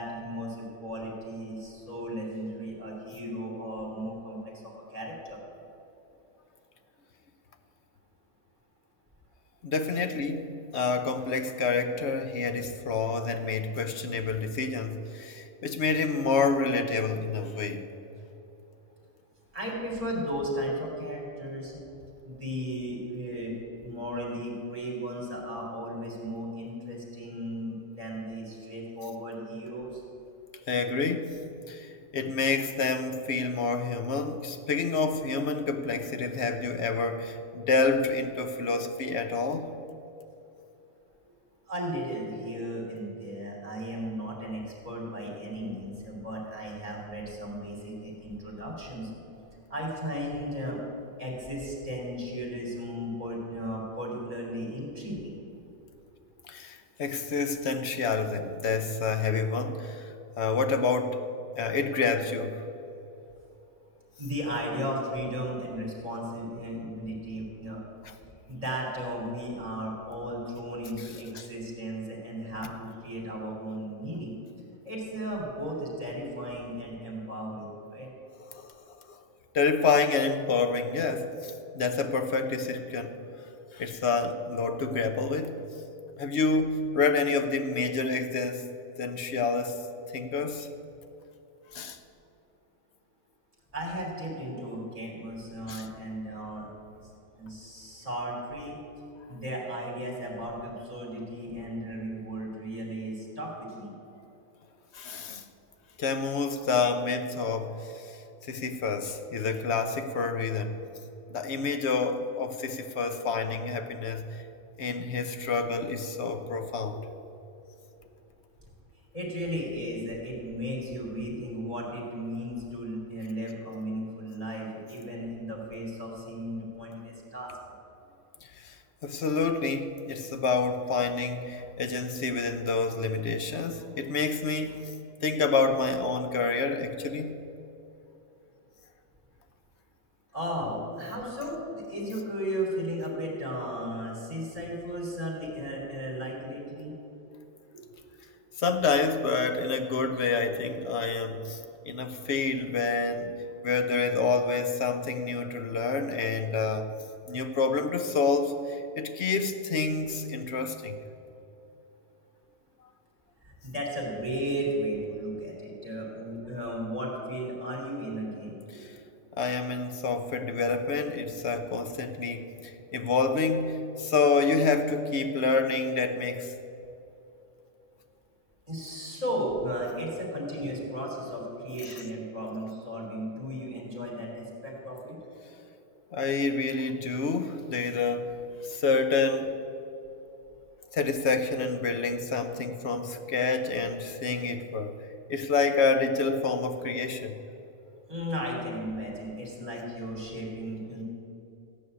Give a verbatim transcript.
emotional quality, so legendary a hero or more complex of a character? Definitely, a complex character, he had his flaws and made questionable decisions, which made him more relatable in a way. I prefer those kinds of characters. The uh, morally gray ones are always more interesting than the straightforward heroes. I agree. It makes them feel more human. Speaking of human complexities, have you ever delved into philosophy at all? A little here and there. I am not an expert by any means, but I have read some basic uh, introductions. I find uh, existentialism part- uh, particularly intriguing. Existentialism, that's a heavy one. Uh, what about uh, it grabs you? The idea of freedom and responsibility, uh, that uh, we are all thrown into existence and have to create our own meaning. It's uh, both terrifying and empowering, right? Terrifying and empowering, yes. That's a perfect description. It's a lot to grapple with. Have you read any of the major existentialist thinkers? I have dipped into Camus uh, and, uh, and Sartre. Their ideas about absurdity and revolt really stuck with me. Camus' The Myth of Sisyphus is a classic for a reason. The image of, of Sisyphus finding happiness in his struggle is so profound. It really is. It makes you rethink what it means to l- live a meaningful life, even in the face of seemingly pointless tasks. Absolutely, it's about finding agency within those limitations. It makes me think about my own career actually. Oh, how so? Is your career feeling a bit uh, Sisyphus uh, li- uh, uh, like lately? Sometimes, but in a good way, I think I am in a field when where there is always something new to learn and a new problem to solve. It keeps things interesting. That's a great way to look at it. Uh, w- uh, what field are you in again? I am in software development. It's uh, constantly evolving, so you have to keep learning. That makes So, uh, it's a continuous process of creation and problem solving. Do you enjoy that aspect of it? I really do. There is a certain satisfaction in building something from scratch and seeing it work. It's like a digital form of creation. Mm, I can imagine. It's like you're shaping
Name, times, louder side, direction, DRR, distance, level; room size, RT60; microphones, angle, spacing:
voice 1, 0.0-5.4 19.5-21.8 22.2-23.5 23.8-30.0 41.7-49.1 49.7-50.8 51.2-55.4 64.2-67.8 68.5-74.3 74.8-78.1 93.7-96.7 97.4-98.8 99.3-103.9 116.4-116.5 119.1-127.5 140.3-146.9 163.4-168.8 178.7-185.2 198.1-201.0, equal, 25° right, -3 dB, 3.6 m, -35 dB
voice 2, 9.6-10.5 10.7-17.8 30.7-31.4 31.7-39.7 56.5-61.2 61.6-62.6 68.1-68.2 71.3-71.5 78.5-79.2 79.5-83.2 83.7-85.6 86.2-88.6 89.0-89.8 90.1-90.7 91.7-92.0 95.7-95.8 104.9-105.5 106.0-110.8 111.3-114.4 114.8-117.1 128.4-134.9 135.2-137.4 148.6-151.6 151.9-153.3 153.6-156.9 157.3-161.0 168.7-168.9 169.4-176.5 181.8-181.9 186.1-188.3 188.6-189.5 190.9-195.0 195.3-197.4, left 4 dB, 55° left, 8 dB, 1.1 m, -28 dB
15.5 x 5.5 x 9.3 m, 2.9 s
omnidirectional pair, 1.4 m